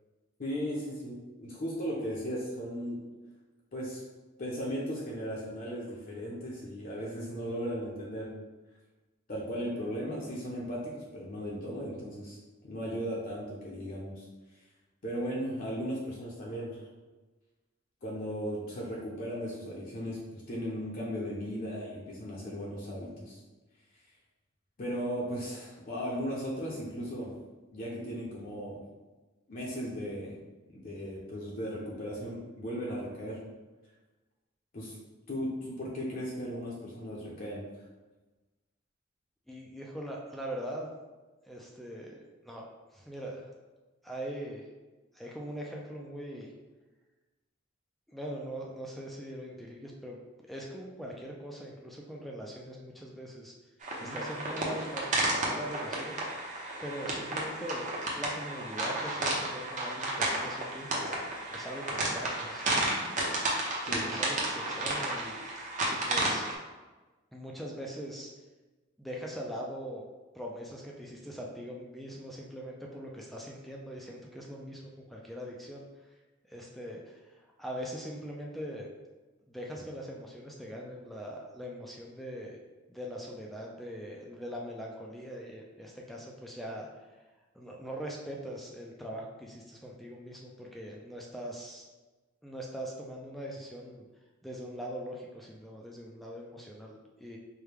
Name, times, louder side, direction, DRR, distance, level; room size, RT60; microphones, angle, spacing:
voice 1, 0.4-3.0 3.7-4.0 4.4-8.3 9.3-12.4 12.6-14.3 15.0-16.9 18.0-23.4 24.8-27.3 27.7-28.8 29.5-30.3 30.7-33.4 34.7-35.0 35.3-37.6 54.0-54.2 63.9-64.0, equal, 45° left, -5 dB, 0.7 m, -36 dB
voice 2, 39.5-40.9 41.4-43.5 44.0-44.7 45.1-46.5 48.1-53.5 54.0-55.1 55.4-56.2 56.8-61.2 61.5-63.2 63.9-65.4 65.9-66.4 67.3-68.3 69.0-70.0 70.3-76.1 76.4-78.9 79.5-82.6 82.9-87.1 87.5-91.8 92.4-94.1 94.4-97.4, equal, ahead, -2 dB, 0.3 m, -42 dB
sound 1, 53.8-66.5, right 1 dB, 40° right, 0.8 m, -32 dB
4.7 x 2.2 x 3.3 m, 1.2 s
head